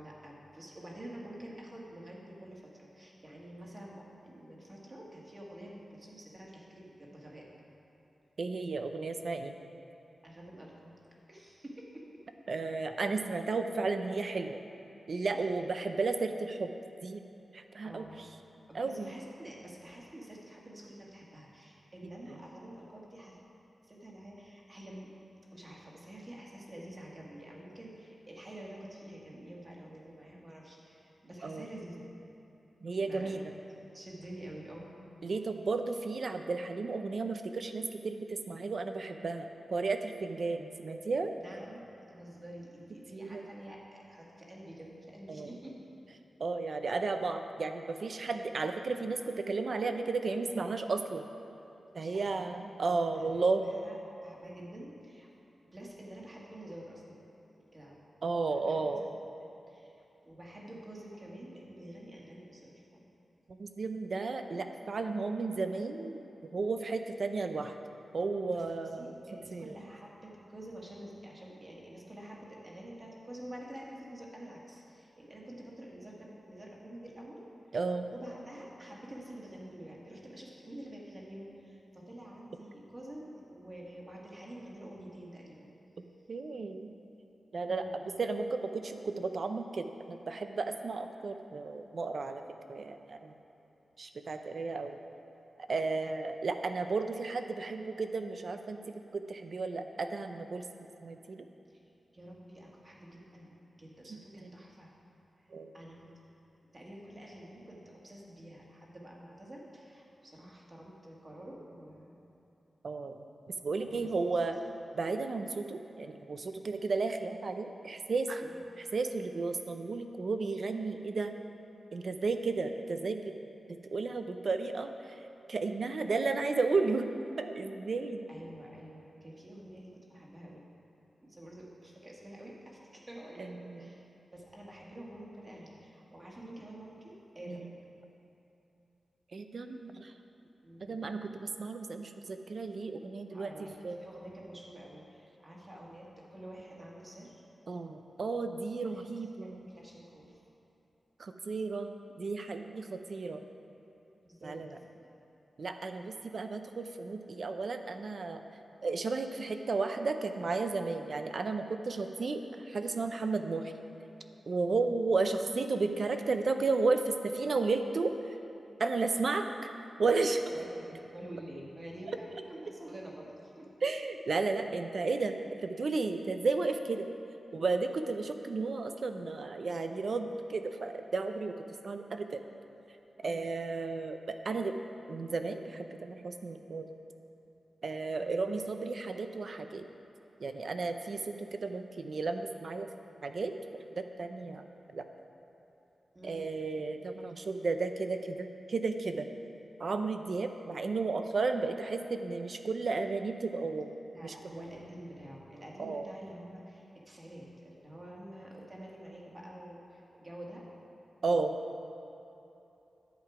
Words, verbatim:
لأ، بُص وبعدين أنا ممكن آخُد مغني كل فترة، يعني مثلًا م من فترة كان في أغنية لأم كلثوم سِمعتها ب بغباء. إيه هي، أغنية اسمها إيه؟ أغاني الألقاب. آآ أنا سمعتها وفعلًا هي حلوة، لأ وباحب لها سيرة الحب دي باحبها أوي، آه، بس أوي. باحس إن بس باحس إن سيرة الحب الناس كلّها بتحبها، إنما جدًا. أغاني الألقاب دي حسيتها اللي هي هي م مش عارفة، بس هي فيها إحساس لذيذ عجبني، أو يمكن الحالة اللي أنا كنت فيها كان ينفع اللي أغني معاها ما أعرفش، بس حاساها آه. لذيذة. هي ما جميلة. تشدّني أوي، آه. ليه، طَب برضه في لعبد الحليم أغنية ما أفتكرش ناس كتير بتسمعها له أنا باحبها، قارئة الفنجان، سمعتيها؟ لأ، بتهزري! دي دي خطيرة. عارفة اللي هي خ في قلبي كده، في قلبي. آه. آه، يعني أنا ما يعني ما فيش حد على فكرة في ناس كنت أكلمها عليها قبل كده كان هي ما يسمعلهاش أصلًا، فهي لأ، آه أنا والله. باحبها، باحبها جدًا plus إن أنا باحب نزار أصلًا، ك آه، باحب نزار آه. جدًا، وباحب كاظم كمان لإنه بيغني أغاني قصير ف كاظم ده لأ، فعلًا هو من زمان وهو في حتّة تانية لوحده، هو بس بُصّي، الناس خطير. كلّها حبِّت كاظم عشان نز عشان يعني الناس كلّها حبِّت الأغاني بتاعة كاظم وبعد كده حبِّت نزار، أنا العكس، يعني أنا كنت باقرأ نزار كان نزار قباني الأول، آه. وبعدها حبيت الناس اللي بتغني له، يعني رُحت بقى شُفت مين اللي بيغني له، فطلع عندي كاظم و وعبد الحليم غنى له أغنيتين تقريبًا. أوكي. لا، لا، لأ، بُصّي أنا ممكن ما كنتش كنت باتعمق كده، أنا باحب أسمع أكتر ما أقرا على فكرة، يعني أنا مش بتاعة قراية أوي. آآ لأ، أنا برضه في حد باحبه جدًا مش عارفة أنتِ ممكن تحبيه والّا لأ، أدهم نابلسي سمعتِ له؟ يا ربي أنا كنت باحبه جدًا، جدًا، صوته كان جدًا. تحفة، آه. أنا كنت تقريبًا كل أغانيه كنت obsessed بيها لحد بقى ما اعتزل، بصراحة احترمت قراره و آه، بس باقول لِك إيه، بس هو بعيدًا عن صوته، يعني هو صوته كده، كده لا خلاف عليه، إحساسه، أيوه. إحساسه اللي بيوصّله لِك وهو بيغني إيه ده، أنت إزاي كده، أنت إزاي بت بتقولها بالطريقة كإنها ده اللي أنا عايزة أقوله إزاي؟ أيوه، أيوه، كان في أغنية ليه كنت باحبها أوي، بس برضه مش فاكرة اسمها أوي، هافتكرها وأقولها لِك، آآ بس أنا باحب له عمومًا كل أغانيه، وعارفة مين كمان ممكن؟ آدم. مين؟ آدم، إمم. آدم أنا كنت باسمع له بس أنا مش متذكرة ليه أغنية دلوقتي هاقول لِك في في أغنية كانت مشهورة أوي، عارفة أغنية كل واحد عنده سر؟ آه، آه دي كانت رهيبة. لكلاشينكوف. خطيرة، دي حقيقي خطيرة. لا، لا، بالضبط. لأ. لأ، أنا بُصّي بقى بادخل في mood إيه، أولًا أنا آآ شبهِك في حتّة واحدة كانت معايا زمان، يعني أنا ما كنتش أطيق حاجة اسمها محمد محي، وهو شخصيته بالcharacter بتاعه كده وهو واقف في السفينة وليلته، أنا لا أسمعك ولا أش ولا يهمك ولا والليل، ما دي ما دي كان بيحصل لنا برضه. لا، لا، لأ، أنت إيه ده، أنت بتقول إيه، أنت إزاي واقف كده؟ وبعدين كنت باشُك إن هو أصلًا يعني راجل كده، فده عمري ما كنت أسمع له أبدًا. آآ ب أنا د من زمان باحب تامر حسني برضه. آآ رامي صبري حاجات وحاجات، يعني أنا في صوته كده ممكن يلمّس معايا في حاجات وحاجات تانية لأ. إمم. آآ تامر عاشور ده ده كده، كده، كده، كده. عمرو دياب مع إنه مؤخرًا بقيت أحس إن مش كل أغانيه بتبقى واو، لا، مش لأ، هو كلها. القديم بتاعه، القديم آه. بتاع اللي هو التسعينات، اللي هو أمّا وتملي معاك بقى والجو ده. آه.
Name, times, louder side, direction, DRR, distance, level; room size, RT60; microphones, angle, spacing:
voice 1, 0.0-7.4 10.2-10.9 11.3-12.0 15.3-15.5 17.8-18.2 18.7-23.4 23.8-25.1 25.5-32.1 33.0-33.4 33.9-35.0 41.3-45.8 52.0-52.4 53.1-53.3 53.6-54.0 54.2-55.3 55.7-57.2 57.5-58.1 58.5-59.0 59.4-59.9 60.2-63.0 68.4-68.6 69.0-77.4 78.0-85.7 87.6-87.9 101.7-101.8 102.1-103.5 103.8-104.9 105.4-106.1 106.7-112.2 113.8-114.1 118.4-118.6 128.3-130.7 131.2-137.7 140.6-141.0 143.3-147.4 148.8-149.0 149.4-150.4 152.7-152.8 154.2-154.6 155.0-155.1 164.7-164.9 170.0-173.7 183.2-183.5 188.1-188.4 196.1-196.5 197.1-197.2 204.1-210.7 211.2-211.4, right 1 dB, 30° right, -3 dB, 1.7 m, -48 dB
voice 2, 8.4-9.6 12.5-14.6 15.1-16.7 17.0-17.2 17.5-18.3 18.7-19.1 22.3-22.4 31.4-31.7 32.8-33.5 35.2-41.3 43.1-43.4 45.3-45.5 46.4-51.3 51.9-53.7 58.2-59.0 63.6-66.2 66.5-67.7 68.1-69.1 69.5-69.7 77.7-78.1 86.3-86.9 87.5-87.8 88.2-92.4 92.7-93.3 94.0-95.0 95.7-98.8 99.1-100.6 101.0-101.5 105.5-105.7 112.8-113.2 113.6-114.6 114.9-118.5 118.8-121.3 121.9-123.3 123.9-125.2 125.5-127.1 127.4-128.3 133.4-133.9 137.5-137.7 139.3-140.1 140.8-143.5 143.8-144.0 147.7-149.6 151.2-151.9 152.2-153.4 154.4-154.8 155.6-158.4 158.8-163.7 164.5-168.4 168.8-169.5 170.0-170.4 173.8-177.1 177.5-182.4 183.2-184.8 185.1-186.9 187.8-189.9 190.4-192.9 193.2-193.5 193.9-194.7 194.9-195.1 196.2-199.3 199.8-203.9 204.2-204.6 205.8-206.1 211.2-211.5, right 3 dB, 55° right, 7 dB, 0.6 m, -33 dB
10.5 x 7.7 x 4.9 m, 2.9 s
wide cardioid pair, 115°, 0 cm